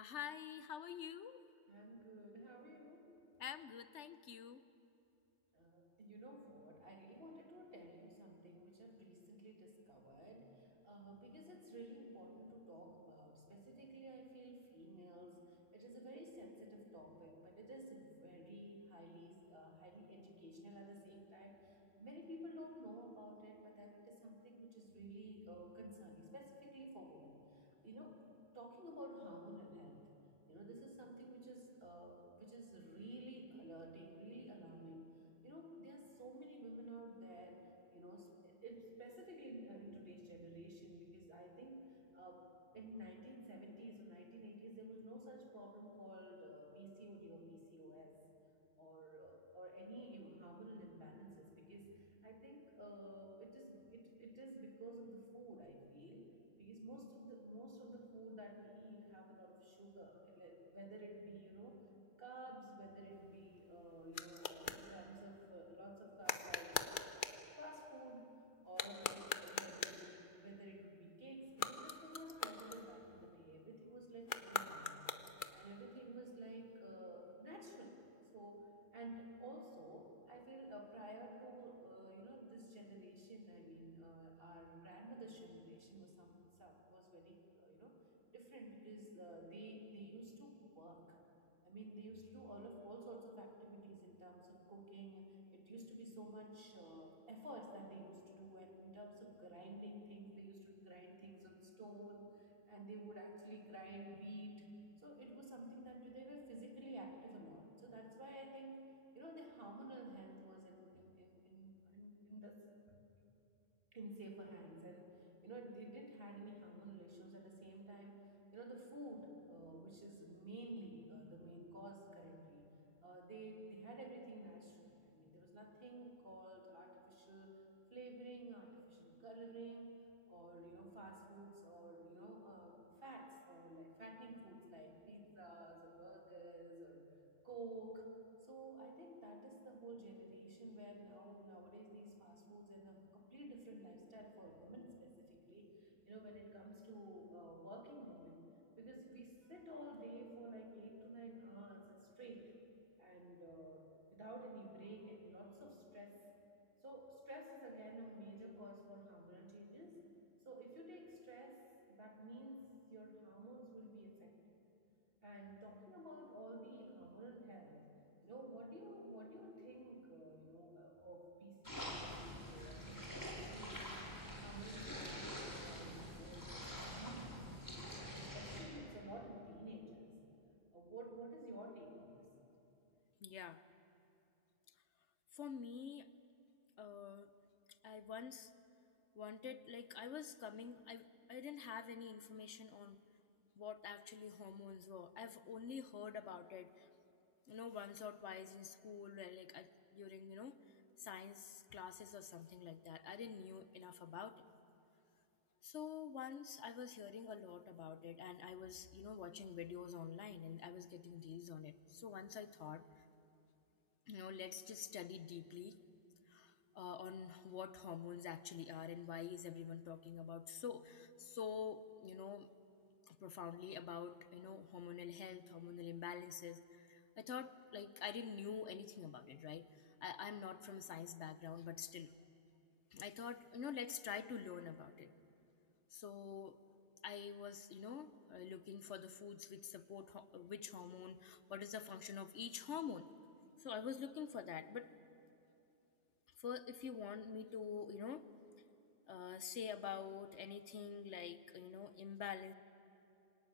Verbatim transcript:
Hi, how are you? I'm good. How are you? I'm good, thank you. Uh, you know what? I really wanted to tell you something which I've recently discovered uh, because it's really important to talk about. Specifically, I feel females, it is a very sensitive topic, but it is very highly, uh, highly educational at the same time. Many people don't know about it, but then it is something which is really uh, concerning, specifically for women. You know, talking about hormonal health. You know, this is something which is uh, which is really alerting, really alarming. You know, there are so many women out there, you know, sp- it, specifically in, uh, in today's generation, because I think uh, in nineteen seventies or nineteen eighties there was no such problem called uh, P C O D or P C O S, or uh, or any im- hormonal imbalances, because I think uh, it is it, it is because of the food, I feel, because most of the most of the food that we eat have a lot of sugar, like, whether it be, you know, carbs, whether it be uh, you know, uh, in terms of uh, lots of carbs like fast food, or whether whether it, whether it would be cakes, because this was not possible back in the day. Everything was like homemade, and everything was like uh, natural. So, and also I feel uh, prior to uh, you know, this generation, I mean uh, our grandmother's generation was some, some was very uh, you know, different, because uh, they they used to work. I mean, they used to do all of all sorts of activities in terms of cooking. It used to be so much uh, efforts that they used to do, and in terms of grinding things, they used to grind things on stone, and they would actually grind wheat. So it was something that they were physically active a lot. So that's why I think, you know, the hormonal health was in in in in, in, in the in safer hands, and you know, they didn't had any hormonal issues. At the same time, you know, the food, uh, which is mainly uh, the main cause currently, uh, they they had everything natural. I mean, there was nothing called artificial flavoring, artificial coloring, or you know, fast foods, or you know, uh, fats, uh, like fattening foods like pizzas or burgers or coke. So I think that is the whole generation where now nowadays these fast foods and a complete different lifestyle for women specifically. You know, when it comes to uh, working women, because we sit all day for like eight to nine hours straight, and uh, without any break, and lots of stress. So stress is again a major cause for hormonal changes. So if you take stress, that means your hormones will be affected. And talking about all the hormonal health, you know, what do you what do you think, uh, you know, uh, of P C O D, P C O S, and specifically hormonal imbalances in women, uh, especially it's a lot in teenagers. Uh, what what is your take on this? Yeah, for me, uh, I once wanted, like, I was coming, I, I didn't have any information on what actually hormones were. I've only heard about it, you know, once or twice in school, or like I, during, you know, science classes or something like that. I didn't knew enough about it. So once I was hearing a lot about it, and I was, you know, watching videos online, and I was getting reels on it. So once I thought, you know, let's just study deeply uh, on what hormones actually are, and why is everyone talking about so so you know, profoundly about, you know, hormonal health, hormonal imbalances. I thought, like, I didn't knew anything about it, right? I, I'm not from a science background, but still I thought, you know, let's try to learn about it. So I was, you know, uh, looking for the foods which support ho- which hormone, what is the function of each hormone. So I was looking for that. But for, if you want me to, you know, uh, say about anything like, you know, imbalance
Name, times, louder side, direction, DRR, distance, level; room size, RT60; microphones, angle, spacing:
voice 1, 0.0-1.4 3.4-4.6 183.2-183.6 185.3-186.1 186.8-187.3 187.8-188.5 189.1-193.0 193.6-196.9 197.5-200.5 201.0-204.4 205.6-213.0 214.1-215.8 216.3-222.5 223.1-232.1 232.9-235.1 235.9-236.6 237.0-243.1 243.6-244.9 246.4-248.2 249.1-252.5, left 8 dB, 70° left, 14 dB, 1.1 m, -48 dB
voice 2, 1.7-3.1 5.5-28.2 28.5-30.1 30.5-42.5 42.7-48.2 48.8-56.3 56.6-61.9 62.2-67.2 67.6-68.3 68.6-78.0 78.3-88.0 88.3-91.2 91.6-104.7 105.0-112.6 112.9-113.0 113.9-122.7 123.0-127.6 127.9-137.0 137.4-138.1 138.4-148.4 148.8-152.5 153.0-156.2 156.8-160.0 160.4-164.6 165.2-167.8 168.2-180.1 180.7-182.3, right 1 dB, 50° right, 1 dB, 3.2 m, -53 dB
Teeth Snapping, 63.1-64.9 66.2-67.5 68.7-70.1 71.4-73.3 74.2-75.8, left 5 dB, 45° left, 1.0 m, -43 dB
sound 1, 171.6-178.6, equal, 15° left, 4.4 m, -47 dB
26.0 x 18.0 x 9.1 m, 2.7 s
omnidirectional pair, 1.2 m